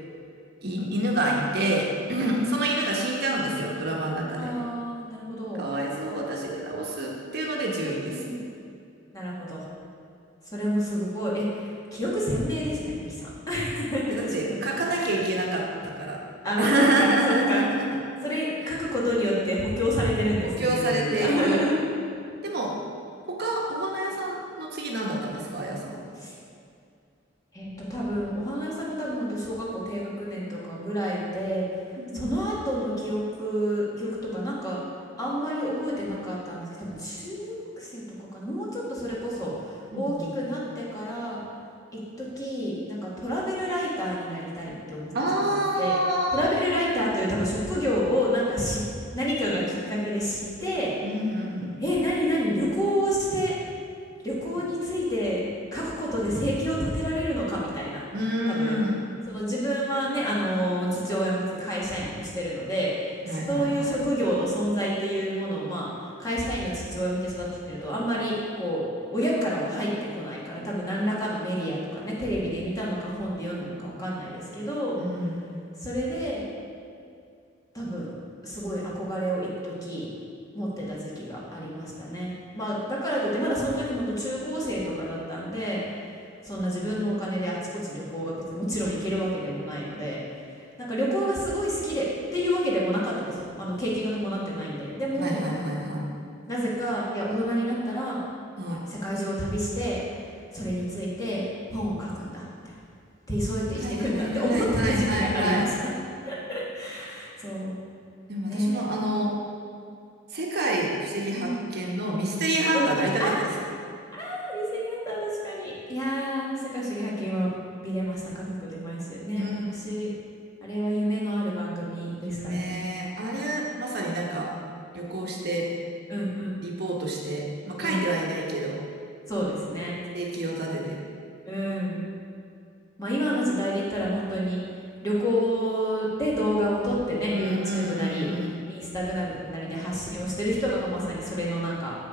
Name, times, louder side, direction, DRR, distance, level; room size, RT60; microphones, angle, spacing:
voice 1, 0.6-4.5 5.6-8.2 14.1-16.2 16.6-17.8 20.6-21.6 22.4-22.7 23.3-26.1 32.0-32.4 39.9-40.4 45.1-46.5 51.0-51.7 58.1-59.0 63.3-63.9 75.0-75.5 95.2-96.0 98.6-98.8 103.7-105.6 108.3-109.3 110.3-113.5 119.4-119.8 122.2-124.5 124.9-125.7 126.6-128.8 130.1-131.0 137.3-138.6, right 1 dB, 55° right, -1 dB, 1.2 m, -28 dB
voice 2, 4.4-5.7 7.8-8.4 9.1-9.7 10.5-14.6 14.9-15.1 16.4-17.7 18.2-21.7 26.2-26.3 27.5-31.7 32.1-34.8 35.2-38.0 38.3-41.4 41.9-45.1 45.5-46.0 46.3-48.8 49.1-50.9 51.8-53.5 54.2-55.5 55.7-58.0 58.5-58.8 59.3-65.9 66.2-68.8 69.1-75.0 75.8-76.4 77.7-78.1 78.4-80.1 80.5-86.2 86.4-90.4 90.8-92.1 92.3-95.4 96.5-98.2 98.9-100.3 100.5-102.7 103.3-105.9 106.2-107.8 108.5-108.8 111.4-111.7 112.7-113.4 114.1-117.5 117.8-120.1 120.6-122.8 126.1-126.6 127.8-128.1 129.3-130.0 131.5-132.1 133.0-134.6 135.0-141.9, equal, 20° left, -5 dB, 1.8 m, -29 dB
8.2 x 6.5 x 4.9 m, 2.4 s
head